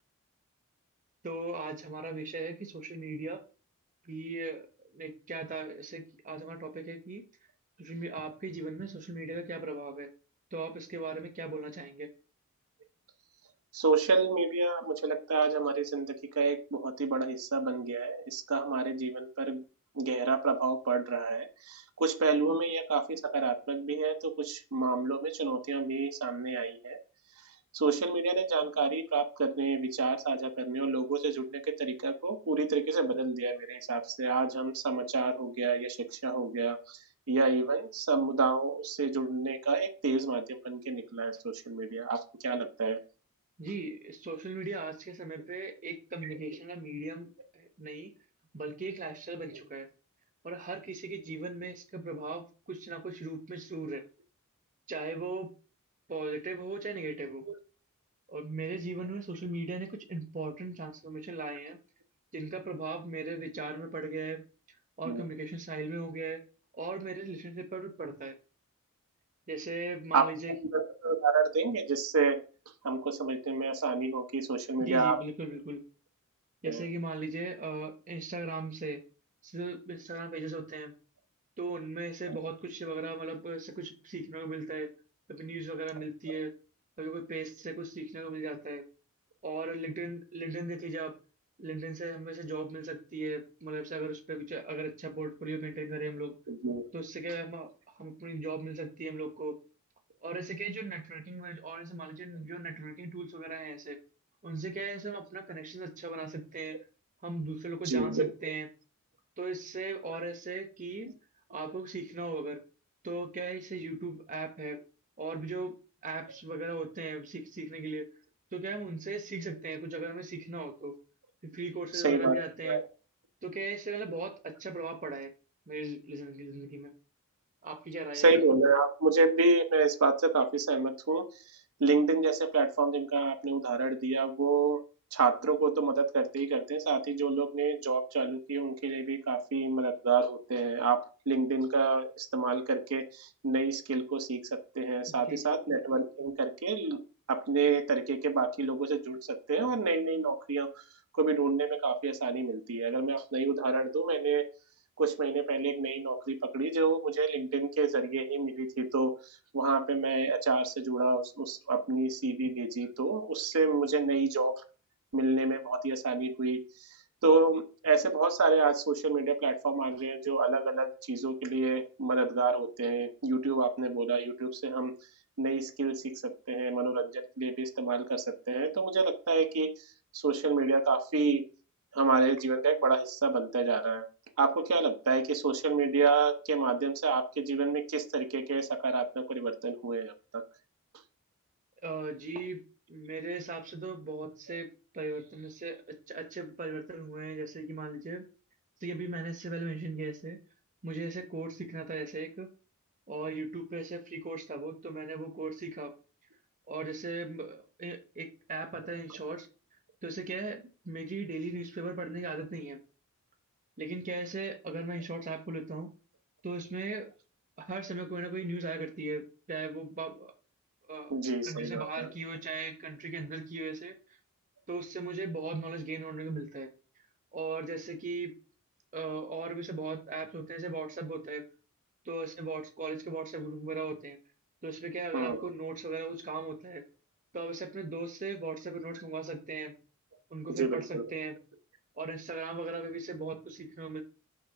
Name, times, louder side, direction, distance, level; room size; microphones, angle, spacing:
voice 1, 1.2-3.4 4.1-4.7 4.9-7.2 7.8-10.1 10.5-12.1 43.6-48.1 48.5-49.9 50.4-54.1 54.9-55.5 56.1-57.4 58.3-61.8 62.3-64.4 65.0-66.4 66.7-68.3 69.5-70.5 74.8-75.8 76.6-79.0 79.4-80.9 81.6-84.9 85.3-86.6 87.0-88.8 89.4-91.1 91.6-96.4 96.9-97.7 98.0-99.6 100.2-104.0 104.4-106.8 107.2-108.7 109.4-111.1 111.5-112.6 113.0-114.8 115.2-115.8 116.0-118.1 118.5-120.9 121.5-122.8 123.4-125.3 125.7-126.9 127.6-128.3 145.1-145.5 191.8-192.6 192.9-194.7 194.9-198.3 198.8-200.4 200.8-202.5 203.1-205.9 206.7-209.5 210.0-212.8 213.8-215.9 216.4-217.1 217.6-220.3 220.9-221.1 221.4-223.9 224.7-226.7 227.3-228.4 228.9-231.5 232.0-234.2 234.6-236.8 237.3-239.7 240.3-241.4 242.0-244.0, right 3 dB, 35° right, 0.9 m, -38 dB
voice 2, 13.7-19.6 20.0-27.0 27.7-37.0 37.3-43.0 65.1-65.2 70.1-72.4 72.8-75.2 76.6-76.8 82.3-82.4 96.5-96.8 107.9-108.5 121.9-122.4 122.6-122.8 128.1-131.3 131.8-134.8 135.1-147.0 147.3-150.7 151.2-154.4 155.0-159.2 159.5-164.6 165.1-166.6 167.2-174.9 175.4-179.7 180.1-181.5 181.9-184.0 184.4-190.4 221.1-222.1 235.1-235.4 240.5-241.0, right 4 dB, 70° right, 0.8 m, -29 dB
5.9 x 3.6 x 5.3 m
head